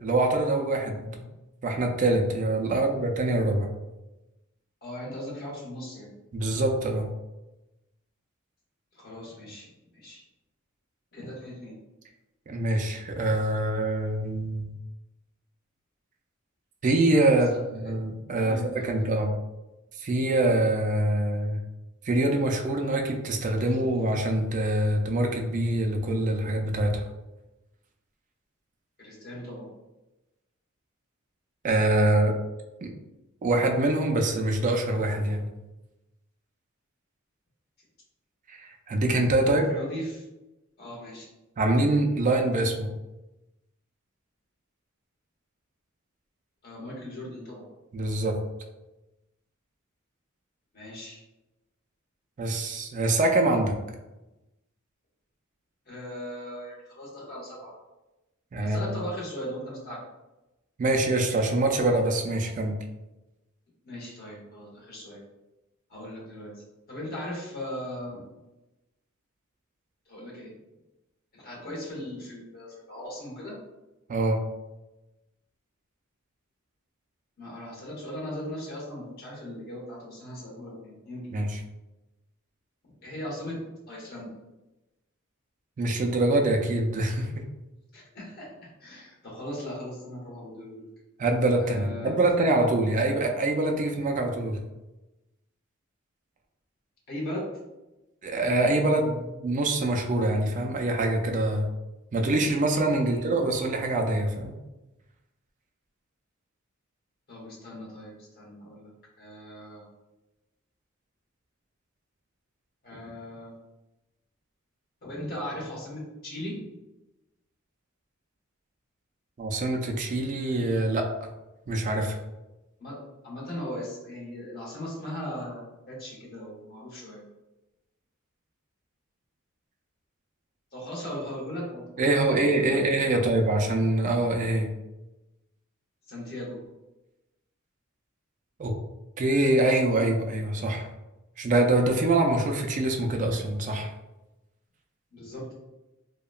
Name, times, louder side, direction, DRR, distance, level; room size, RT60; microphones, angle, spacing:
voice 1, 0.0-1.1 1.6-3.7 6.3-7.1 12.5-14.7 16.8-19.4 20.0-21.6 22.0-27.1 31.6-32.3 32.8-32.9 33.4-35.5 38.5-39.7 41.6-42.9 47.9-48.3 52.4-53.7 58.5-58.9 60.8-62.8 74.1-74.4 81.3-81.6 85.8-87.3 91.2-94.6 98.2-101.7 102.1-104.5 119.4-121.0 121.7-122.2 132.0-134.7 138.6-138.7 139.2-140.9 141.4-143.9, right 2 dB, 35° right, 3 dB, 0.3 m, -24 dB
voice 2, 4.8-6.1 8.9-10.2 11.1-11.8 17.3-17.9 18.4-19.2 23.6-23.7 29.0-29.7 39.4-40.3 40.8-41.3 46.6-47.7 50.7-51.2 55.9-57.7 58.6-60.1 63.8-65.2 65.9-66.6 66.9-68.2 70.1-70.5 71.3-73.6 77.4-81.4 83.0-83.6 83.9-84.4 87.9-90.9 91.6-92.2 97.1-97.5 103.0-103.3 107.3-109.8 112.8-113.5 115.0-116.6 122.8-122.9 123.2-127.2 130.7-132.8 136.1-136.6 145.1-145.5, equal, 50° left, -4 dB, 0.9 m, -38 dB
2.8 x 2.1 x 2.3 m, 1.0 s
head